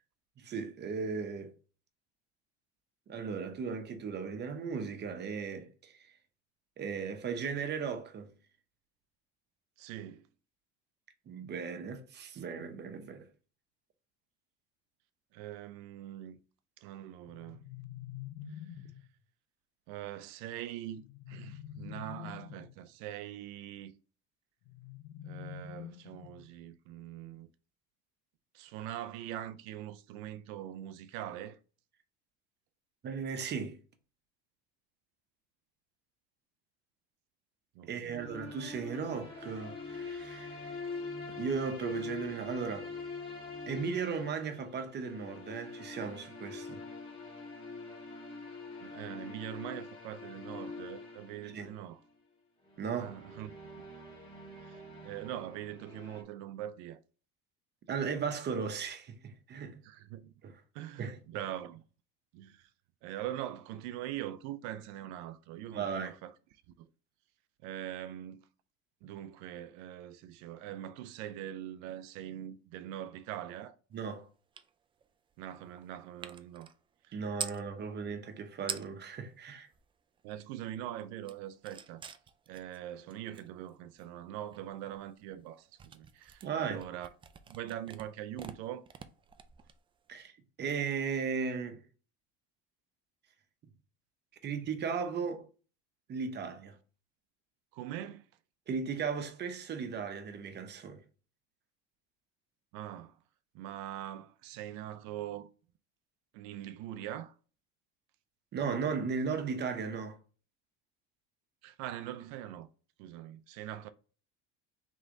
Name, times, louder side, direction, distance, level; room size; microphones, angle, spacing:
voice 1, 0.4-1.5 3.1-6.1 6.8-8.3 11.3-13.3 33.0-33.8 37.9-40.8 41.4-42.9 43.7-46.8 51.5-51.7 52.8-53.1 57.9-59.8 60.4-60.5 61.0-61.2 65.7-66.2 73.9-74.3 77.1-79.7 86.4-86.8 90.1-90.3 90.6-91.8 94.4-95.5 96.1-96.8 98.7-101.0 108.5-110.2, right 5 dB, 35° right, 0.9 m, -36 dB
voice 2, 9.8-10.3 15.3-16.4 16.8-17.7 18.5-18.6 19.9-23.9 25.2-27.5 28.5-31.6 37.7-38.3 48.8-52.0 52.9-53.5 54.6-57.0 59.8-60.3 60.7-61.8 62.3-62.7 63.0-66.3 66.8-66.9 67.6-68.4 69.0-73.8 75.4-76.7 77.0-77.2 80.2-82.0 82.5-87.1 87.5-88.9 97.7-98.3 102.7-103.2 103.5-105.5 106.3-107.3 111.6-112.7 113.0-113.9, right 12 dB, 75° right, 0.5 m, -42 dB
sound 1, 17.2-19.1 20.9-22.8 24.6-26.6, left 10 dB, 85° left, 0.7 m, -46 dB
sound 2, 38.1-51.8 52.7-56.2, left 3 dB, 20° left, 1.4 m, -44 dB
Plastic bottle dropped and lid noises, 74.5-74.7 75.0-77.6 78.3-78.4 78.6-79.1 79.5-80.6 81.0-90.2, right 6 dB, 20° right, 0.3 m, -46 dB
3.6 x 3.3 x 3.9 m
cardioid pair, 120°, 29 cm